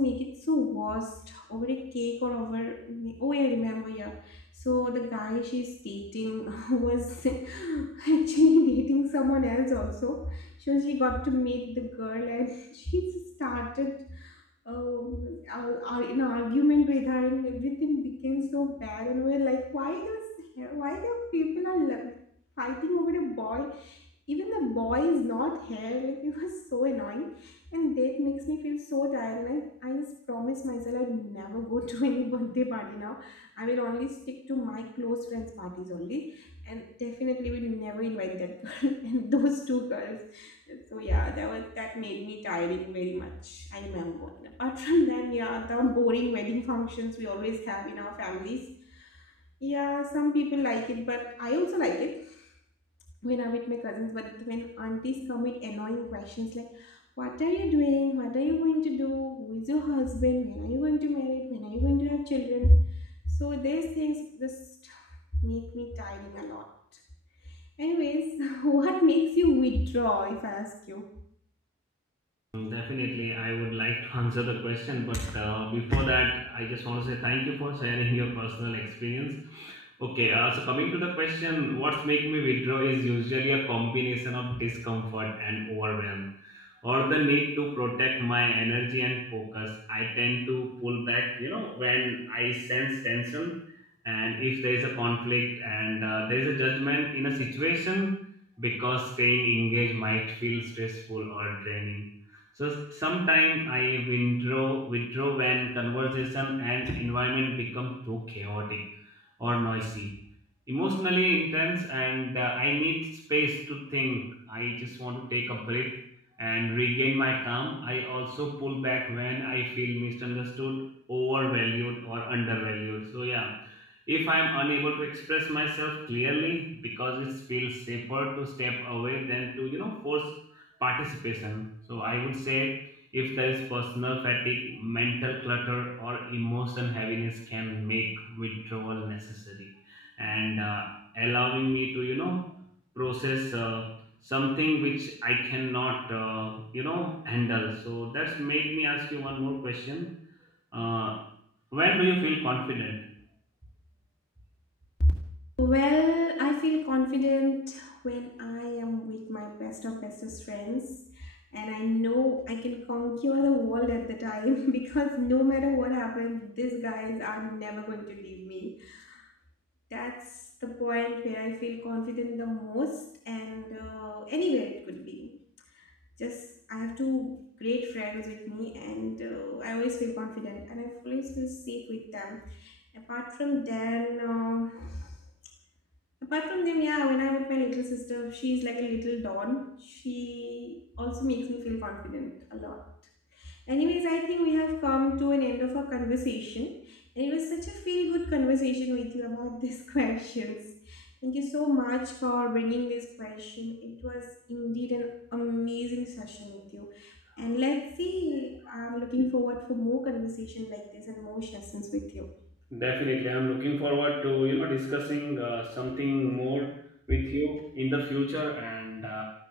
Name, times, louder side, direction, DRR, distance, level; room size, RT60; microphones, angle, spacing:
voice 1, 0.0-22.1 22.6-48.6 48.9-49.2 49.6-52.5 53.2-65.2 65.4-66.7 67.5-71.1 155.0-155.1 155.6-169.3 169.9-175.3 175.8-175.9 176.2-185.1 186.2-192.8 193.4-212.3, left 2 dB, 50° left, 0 dB, 1.7 m, -30 dB
voice 2, 72.5-93.5 94.0-98.1 98.6-102.0 102.3-110.1 110.7-113.0 113.3-114.2 114.5-115.9 116.4-120.8 121.1-130.3 130.5-132.7 133.1-140.9 141.1-142.4 143.0-143.9 144.2-150.1 150.7-151.2 151.7-153.0 207.4-207.5 212.7-216.7 217.1-219.2, equal, 15° right, -3 dB, 3.0 m, -29 dB
14.0 x 14.0 x 6.5 m, 0.65 s
head